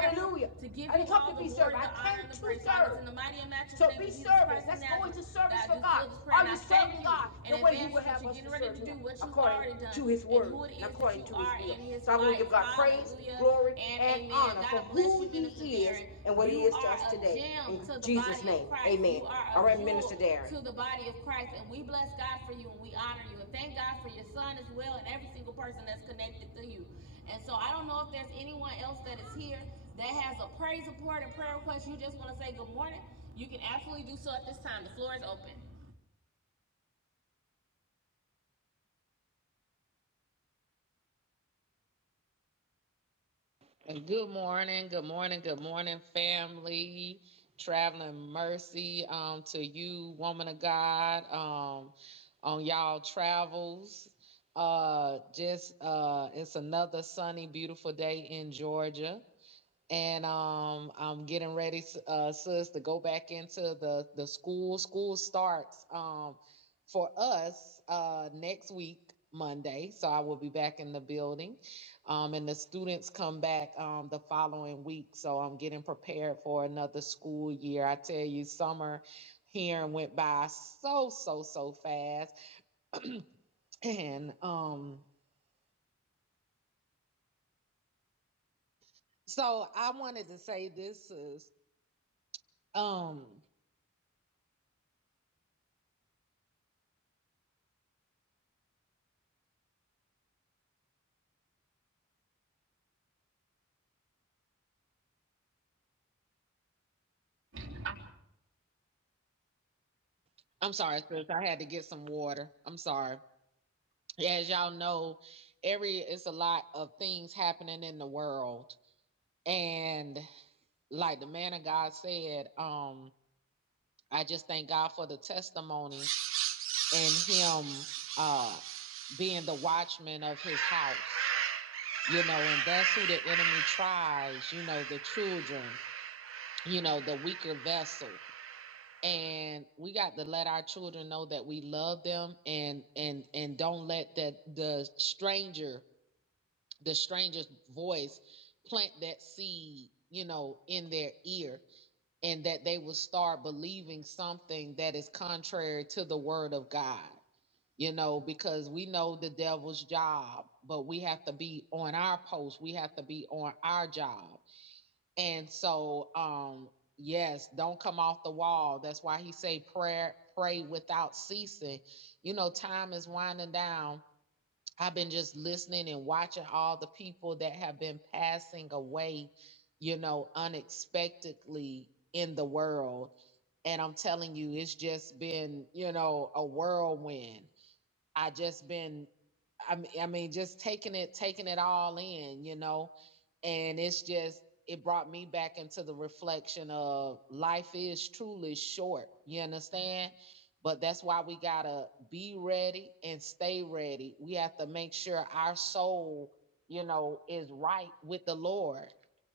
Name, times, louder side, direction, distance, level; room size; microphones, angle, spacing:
voice 1, 0.0-0.5 0.9-3.0 3.8-6.0 6.3-8.3 8.6-8.9 9.3-9.6 9.9-11.7 12.1-13.0 13.4-16.0 16.2-17.4 17.7-19.2 19.5-20.5, left 4 dB, 75° left, 1.1 m, -29 dB
voice 2, 0.5-13.5 13.8-16.1 16.3-20.1 20.5-35.9 107.5-108.1, right 4 dB, 70° right, 3.7 m, -38 dB
voice 3, 43.8-59.6 59.9-66.6 66.9-69.0 69.3-82.6 82.9-83.2 83.8-85.0 89.3-91.4 92.7-93.4 110.6-113.2 114.2-118.6 119.5-120.4 120.9-123.1 124.1-126.3 126.9-127.9 128.2-128.6 129.1-131.3 132.1-135.8 136.6-138.2 139.0-145.8 146.8-151.8 152.2-157.2 157.8-164.8 165.2-166.7 167.0-174.0 174.8-181.9 182.1-183.1 183.6-187.5 188.1-189.1 189.6-193.1 193.4-194.4 194.7-206.3 206.7-208.9, right 4 dB, 30° right, 0.8 m, -36 dB
sound 1, 125.9-129.8 130.2-138.9, right 10 dB, 85° right, 1.3 m, -35 dB
29.5 x 24.5 x 5.0 m
head